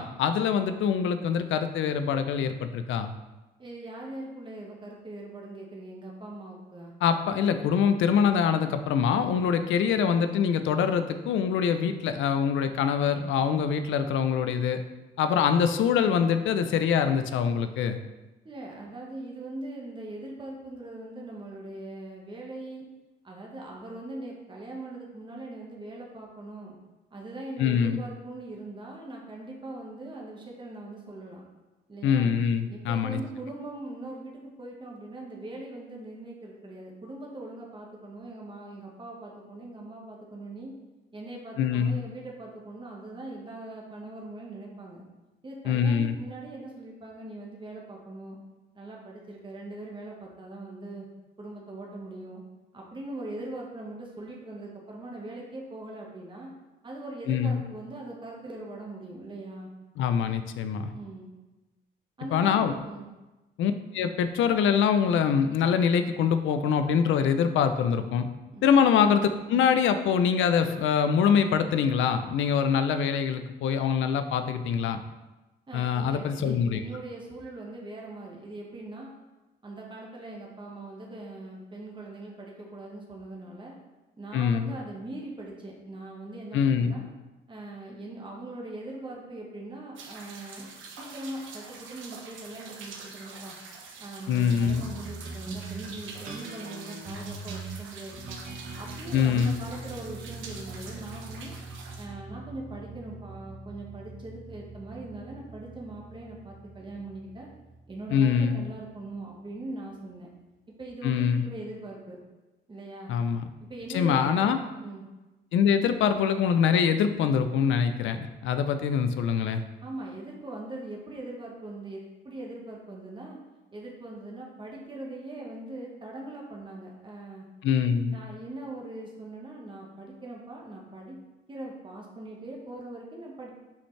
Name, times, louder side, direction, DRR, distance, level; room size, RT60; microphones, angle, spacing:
voice 1, 0.0-3.1 7.0-14.8 15.2-18.0 27.6-28.0 32.0-33.2 41.6-42.0 45.7-46.1 57.3-57.6 60.0-60.9 62.3-62.7 63.6-68.3 68.6-75.0 75.7-76.8 84.3-84.7 86.5-86.9 94.3-94.8 99.1-99.5 108.1-108.6 111.0-111.4 113.1-113.4 113.9-114.6 115.5-119.6 127.6-128.2, left 7 dB, 80° left, 10 dB, 0.5 m, -24 dB
voice 2, 3.6-6.9 18.4-22.9 23.2-26.7 27.1-31.4 31.9-32.4 32.7-40.7 41.1-45.0 45.4-48.4 48.7-51.1 51.4-52.4 52.7-56.5 56.8-59.7 60.9-61.3 62.2-63.1 68.5-68.7 75.7-79.2 79.6-83.7 84.2-87.0 87.5-90.7 91.0-93.5 94.0-98.4 98.8-101.5 102.0-107.5 107.9-110.3 110.8-112.2 112.7-113.1 113.7-115.0 119.8-123.4 123.7-127.5 127.8-131.2 131.5-133.5, right 2 dB, 25° right, -2 dB, 1.4 m, -41 dB
sound 1, 90.0-102.1, right 4 dB, 75° right, 1.0 m, -45 dB
sound 2, 94.6-109.3, right 3 dB, 40° right, 0.9 m, -43 dB
6.6 x 5.3 x 3.2 m, 1.1 s
cardioid pair, 90°, 20 cm